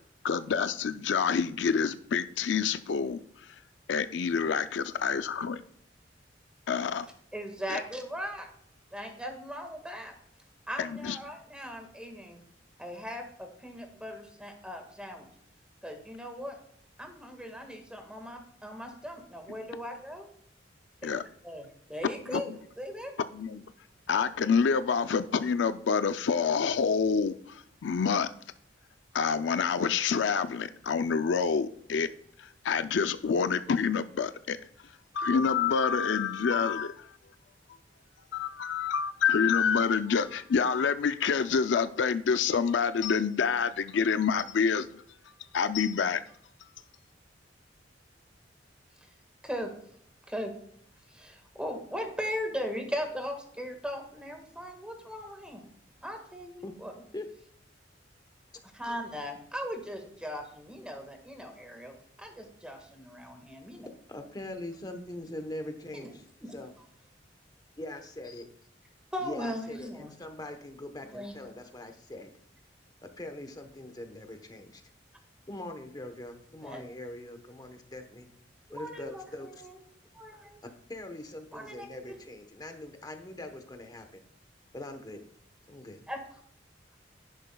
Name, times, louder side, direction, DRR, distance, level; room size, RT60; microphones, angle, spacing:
voice 1, 0.2-3.5 3.9-5.6 6.7-7.1 7.7-7.8 10.8-11.2 21.0-21.2 22.3-22.6 23.3-23.6 24.1-28.3 29.1-32.1 32.4-34.6 35.1-37.1 38.3-45.0 45.5-46.2, left 6 dB, 70° left, 12 dB, 0.4 m, -27 dB
voice 2, 7.3-8.5 8.9-10.1 10.7-12.4 12.8-15.2 15.8-16.6 17.0-20.3 21.0-23.1 49.4-49.7 50.3-50.5 51.1-55.6 56.0-56.9 58.7-61.9 62.2-63.9 65.9-66.1 66.4-66.5 69.1-70.1 71.1-71.3 76.6-76.8 78.7-79.8 80.1-80.6 81.5-81.9 86.1-86.2, equal, 5° right, 4 dB, 1.6 m, -38 dB
voice 3, 56.6-57.3 64.1-66.2 66.5-66.7 67.8-68.5 69.2-72.3 73.0-74.8 75.5-78.3 78.7-79.7 80.6-84.2 84.7-85.2 85.7-86.0, left 1 dB, 20° left, 7 dB, 1.0 m, -42 dB
11.0 x 10.0 x 2.3 m, 0.66 s
head